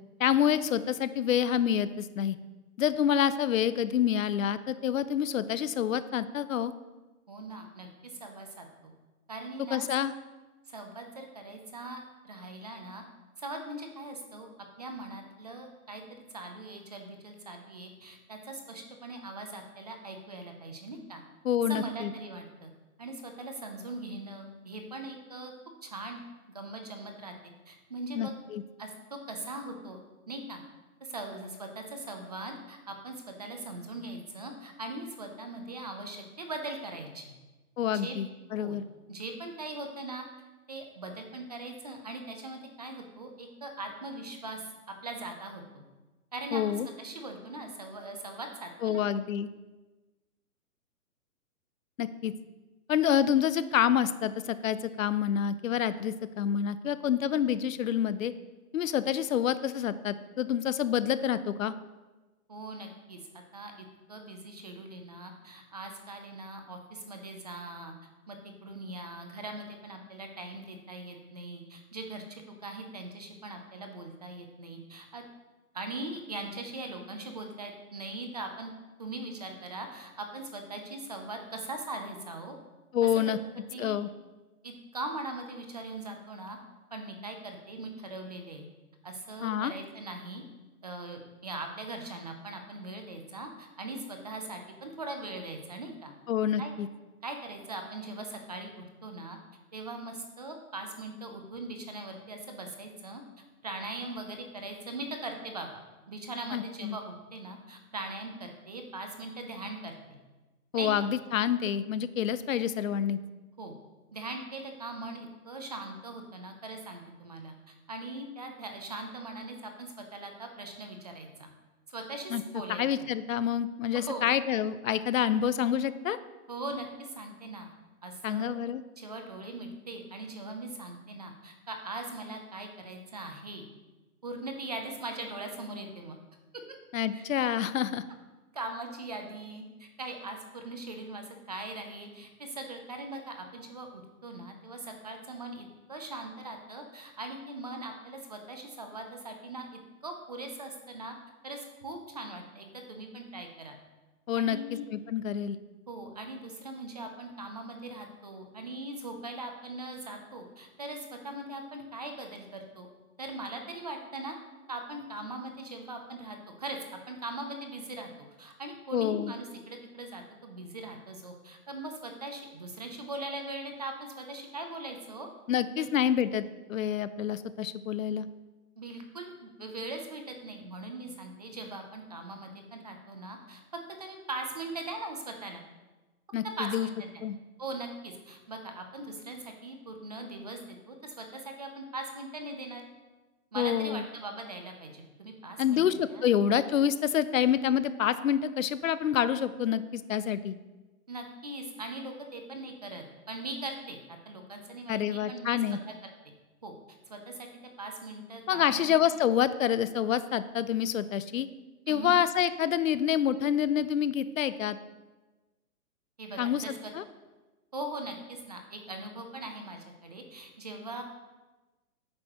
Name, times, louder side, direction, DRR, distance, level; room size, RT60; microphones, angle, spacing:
voice 1, 0.2-2.4 2.8-6.7 9.7-10.1 21.4-22.1 28.2-28.6 37.8-38.8 46.5-46.9 48.8-49.5 52.0-52.3 52.9-58.3 58.7-61.7 82.9-83.4 83.8-84.1 89.4-89.7 96.3-96.9 106.5-107.0 110.7-113.2 122.3-122.4 122.7-126.2 128.2-128.8 136.9-138.0 154.3-155.6 168.9-169.3 175.5-178.3 186.3-186.9 187.2-187.4 193.5-194.0 195.6-200.6 204.9-205.8 208.5-211.5 211.9-214.8 216.4-217.0, left 9 dB, 65° left, 15 dB, 0.5 m, -27 dB
voice 2, 7.3-8.9 9.3-9.9 10.7-13.0 13.4-14.5 14.8-21.2 21.7-22.7 23.0-25.5 25.8-26.2 26.5-27.3 27.7-28.3 28.8-30.0 30.3-30.6 31.0-37.3 37.9-38.2 38.6-38.8 39.1-40.3 40.7-44.7 45.0-45.8 46.3-49.1 62.5-67.9 68.3-75.2 75.7-78.7 79.0-82.6 83.3-83.9 84.6-86.6 86.9-88.7 89.0-90.4 90.8-96.1 96.6-96.7 97.2-99.4 99.7-103.2 103.6-105.7 106.1-110.2 110.7-111.1 113.6-113.8 114.1-121.5 121.9-123.1 123.9-124.3 126.5-127.7 128.0-128.5 128.9-133.7 134.2-136.2 137.1-137.2 138.5-151.1 151.4-153.7 154.4-154.8 155.9-162.9 163.2-164.4 164.7-166.8 167.1-168.1 168.4-175.3 175.8-175.9 178.8-185.6 186.6-187.2 187.6-192.8 193.5-196.3 201.1-205.6 205.9-206.0 206.6-206.7 207.1-207.5 207.8-208.9 211.9-212.2 216.2-216.9 217.7-221.0, right 2 dB, 30° right, 4 dB, 0.5 m, -41 dB
8.5 x 6.3 x 3.0 m, 1.2 s
hypercardioid pair, 170°, 44 cm